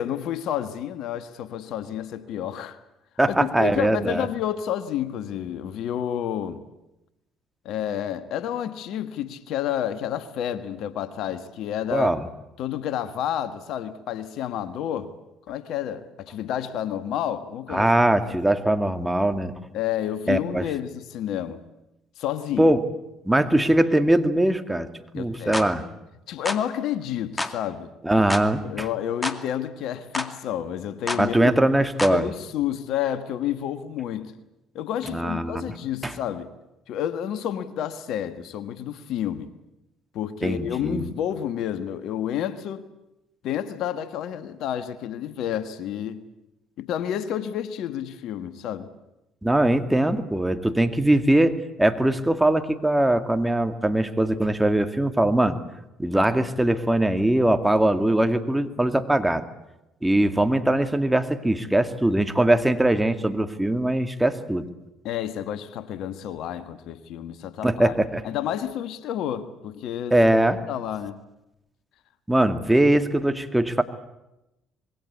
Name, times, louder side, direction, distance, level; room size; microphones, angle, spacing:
voice 1, 0.0-2.8 3.3-6.6 7.6-12.1 12.6-15.1 15.5-17.9 18.2-18.3 19.7-21.6 22.2-22.7 25.1-25.7 26.3-28.2 28.6-31.5 32.1-34.3 34.7-36.5 36.9-39.5 40.1-42.9 43.4-46.2 46.8-48.9 65.0-67.9 68.2-70.1 70.7-71.2, left 10 dB, 65° left, 1.5 m, -30 dB
voice 2, 3.2-4.3 11.9-12.3 17.7-19.5 20.3-20.6 22.6-22.8 23.2-24.9 25.1-25.8 28.0-28.9 31.2-32.3 35.1-35.7 36.0-36.1 40.4-41.1 49.4-55.6 56.0-59.4 60.0-64.7 67.6-68.2 70.1-70.6 72.3-73.8, right 1 dB, 10° right, 2.2 m, -21 dB
sound 1, 25.5-25.7 26.5-26.6 27.4-27.6 28.3-28.5 29.2-29.4 30.1-30.3 31.1-31.3 32.0-32.2, left 2 dB, 15° left, 2.3 m, -28 dB
26.0 x 21.0 x 8.4 m
hypercardioid pair, 60°, 0 cm